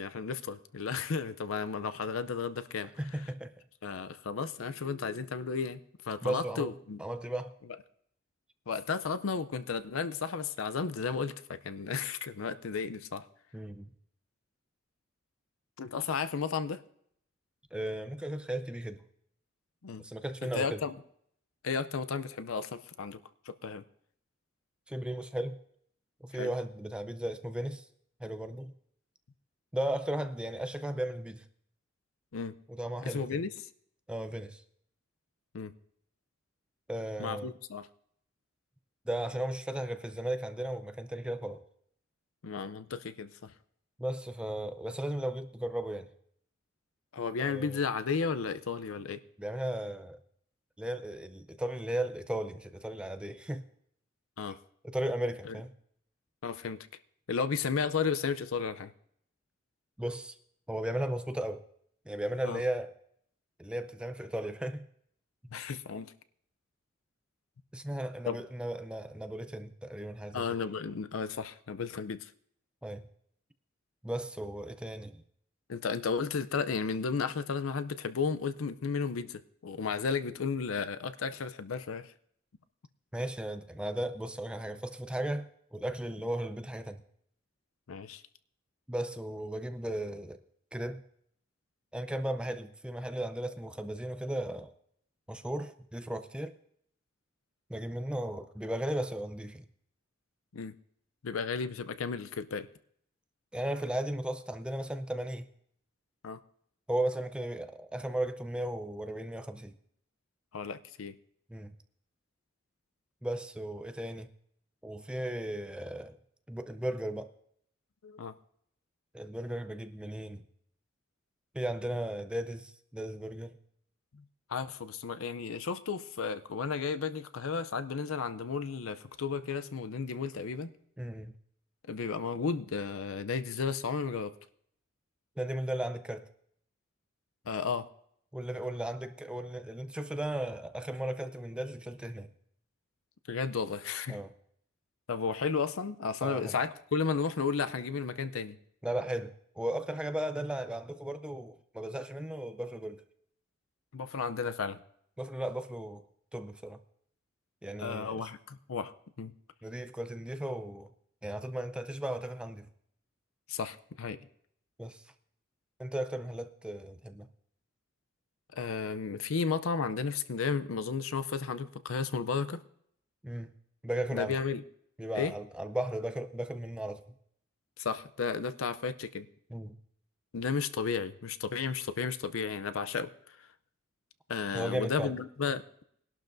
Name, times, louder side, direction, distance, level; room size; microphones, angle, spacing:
voice 1, 0.0-2.9 3.8-5.8 6.1-7.0 8.7-13.2 15.8-16.8 19.8-20.0 20.4-20.9 21.6-23.2 23.5-23.8 26.4-26.5 32.3-32.5 33.0-33.5 35.5-35.7 37.2-37.9 42.4-43.5 47.1-49.2 54.4-54.6 55.4-55.6 56.4-56.8 57.3-58.9 62.4-62.6 65.5-66.1 68.3-68.4 70.3-72.3 75.7-82.1 87.9-88.2 100.5-100.7 101.2-102.7 106.2-106.4 110.5-111.1 118.0-118.3 124.2-124.3 124.5-130.7 131.9-134.3 137.5-137.9 143.3-144.2 145.1-148.6 153.9-154.8 157.8-159.3 163.5-164.2 168.5-172.6 174.1-174.6 175.1-175.3 177.8-179.3 180.3-183.1 184.3-185.8, left 5 dB, 85° left, 0.5 m, -33 dB
voice 2, 3.0-3.5 6.2-6.7 7.0-7.5 13.5-13.9 17.7-19.0 20.0-20.8 24.9-25.6 26.2-27.9 28.2-28.7 29.7-31.4 32.7-33.4 34.1-34.6 36.9-37.5 39.1-41.6 44.0-46.1 47.4-47.8 49.4-50.2 50.8-53.6 54.8-55.7 60.0-60.4 60.7-61.6 62.1-62.9 63.6-64.9 67.7-70.5 72.8-73.1 74.0-75.2 83.1-87.0 88.9-90.4 90.7-91.0 91.9-94.7 95.3-96.5 97.7-99.6 103.5-105.5 106.9-109.7 111.5-111.7 113.2-114.3 114.8-116.2 116.5-117.3 119.1-120.4 121.5-123.6 131.0-131.3 135.4-136.3 138.3-142.3 144.1-144.3 146.2-146.6 148.8-153.0 155.2-156.0 156.3-156.8 157.6-158.3 159.6-160.9 161.2-162.7 164.8-165.0 165.8-167.3 173.2-173.5 173.8-174.4 175.0-177.0 179.5-179.8 184.5-185.1, right 1 dB, 5° right, 0.5 m, -36 dB
21.5 x 11.5 x 2.6 m
head